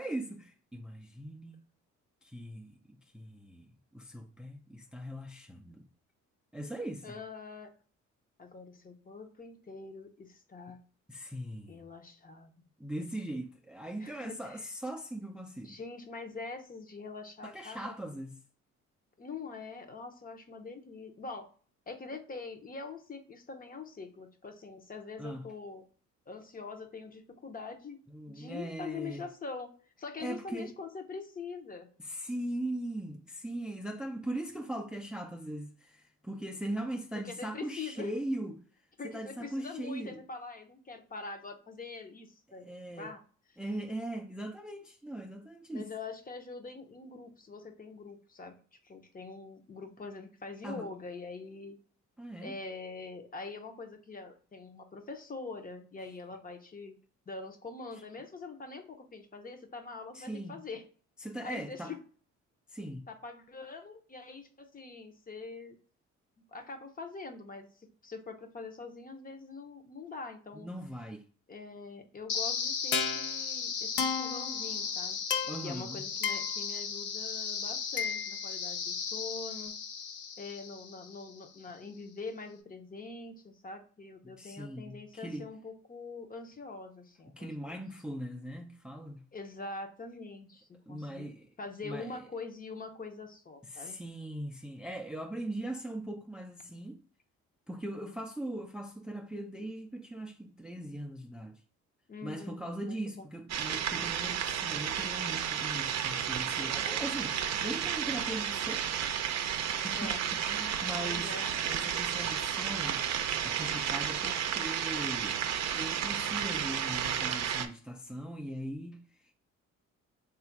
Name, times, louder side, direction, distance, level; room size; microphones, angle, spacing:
voice 1, 0.0-1.6 2.2-5.9 6.5-7.2 11.1-11.8 12.8-15.8 17.4-18.4 25.2-25.4 28.1-29.2 30.2-30.8 32.0-38.6 39.0-40.2 42.6-43.1 43.6-45.9 50.6-50.9 52.2-52.5 60.1-60.6 61.2-61.9 62.7-63.0 70.5-71.3 75.4-76.0 84.2-85.5 87.4-89.2 90.9-91.5 91.8-92.2 93.6-97.0 97.7-101.6 102.2-109.2 109.7-113.0 113.4-115.4 115.7-119.3, right 1 dB, 5° right, 0.4 m, -40 dB
voice 2, 7.0-7.7 8.4-10.8 11.7-12.5 14.0-14.6 15.6-17.9 19.2-21.5 21.9-25.8 26.3-28.0 28.3-29.7 30.0-31.9 37.2-38.1 39.0-42.7 43.0-43.2 45.7-48.6 48.8-51.8 52.4-57.0 57.3-60.8 61.4-62.0 63.1-65.8 66.5-70.7 71.5-75.2 75.6-79.7 80.4-87.8 89.3-91.3 91.6-94.0 102.1-103.3 109.9-110.2 111.0-111.6, left 4 dB, 30° left, 0.7 m, -44 dB
sound 1, 72.3-81.3, left 6 dB, 85° left, 0.7 m, -34 dB
sound 2, 103.5-117.7, right 9 dB, 60° right, 0.6 m, -32 dB
3.4 x 2.5 x 4.4 m
cardioid pair, 90°, 30 cm